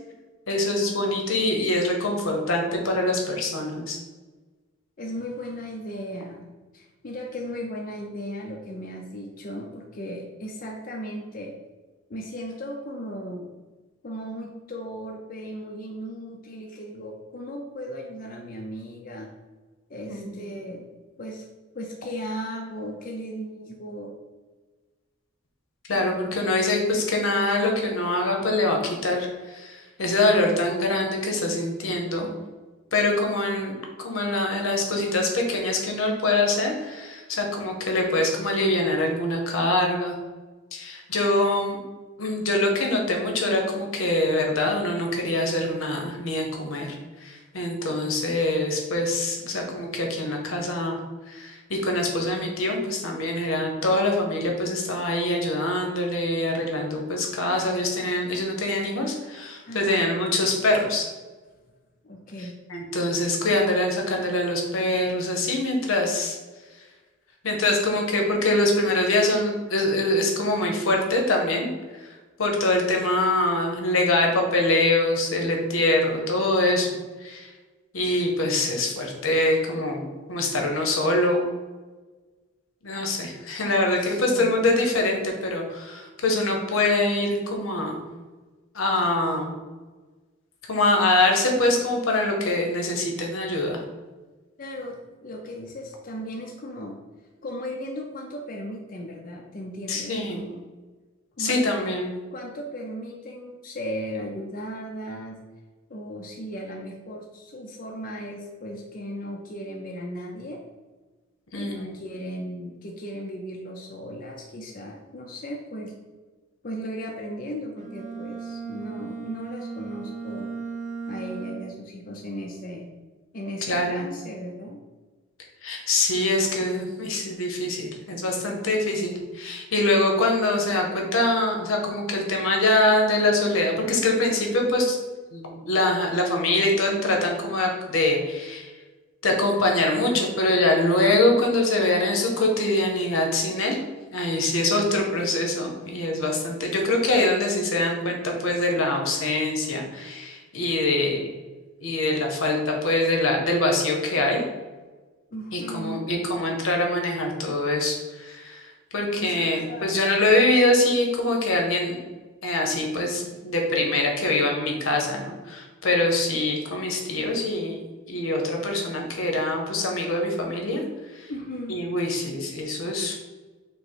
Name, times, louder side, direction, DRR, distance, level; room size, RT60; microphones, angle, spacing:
voice 1, 0.5-4.0 20.1-20.5 25.9-32.3 32.9-40.2 40.7-41.8 42.2-51.0 51.3-61.0 62.4-66.4 67.4-71.7 71.9-72.0 72.4-76.9 77.2-77.5 77.9-81.5 82.8-88.0 88.7-89.6 90.7-93.8 99.9-100.5 101.4-102.1 111.5-112.0 123.7-124.1 125.6-135.0 135.3-138.7 139.2-143.7 144.1-151.3 151.8-154.4 155.5-162.0 162.4-167.8 168.1-170.8 171.1-171.3 171.7-173.1, left 2 dB, 85° left, 2 dB, 0.8 m, -24 dB
voice 2, 5.0-11.5 12.1-13.5 14.0-19.3 19.9-20.9 21.2-21.5 21.7-24.2 59.7-60.1 62.0-62.5 84.0-84.5 94.6-97.0 97.4-100.6 101.4-101.7 102.3-105.4 105.9-110.6 111.5-116.0 116.6-120.5 121.1-122.9 123.3-124.8 155.3-156.0 159.2-160.0 171.3-171.8, equal, 40° left, 0 dB, 0.5 m, -36 dB
Bowed string instrument, 117.8-121.9, right 5 dB, 35° right, 0.6 m, -36 dB
5.2 x 2.0 x 4.5 m, 1.3 s
head